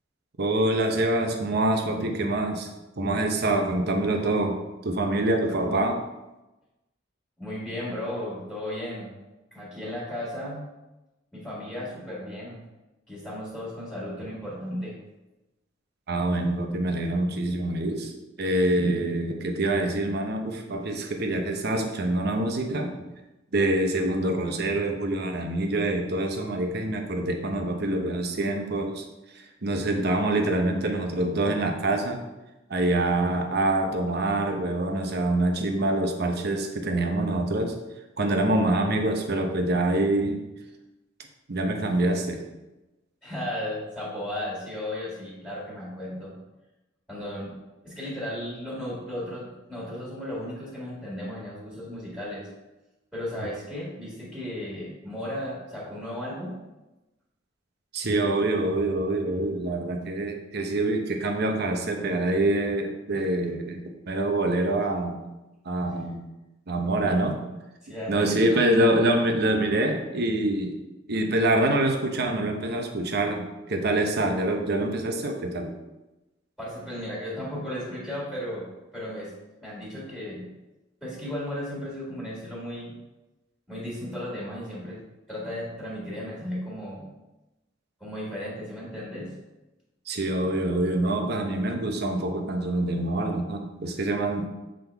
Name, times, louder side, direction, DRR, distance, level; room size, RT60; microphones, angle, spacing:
voice 1, 0.4-2.7 3.0-4.6 4.8-6.0 16.1-18.1 18.4-22.9 23.5-29.0 29.3-32.2 32.7-37.7 38.2-40.4 41.5-42.4 53.4-53.5 57.9-65.2 65.6-66.2 66.7-67.4 68.1-70.8 71.1-75.7 90.1-94.5, right 1 dB, 55° right, 3 dB, 0.8 m, -25 dB
voice 2, 7.4-9.1 9.5-10.7 11.3-12.6 13.1-15.0 43.2-46.4 47.1-47.6 47.8-52.5 53.1-56.6 63.1-63.2 67.8-68.7 76.6-80.5 81.0-83.0 83.7-87.1 88.0-89.4, left 1 dB, 5° left, -8 dB, 1.8 m, -35 dB
7.6 x 3.8 x 3.4 m, 1.0 s
head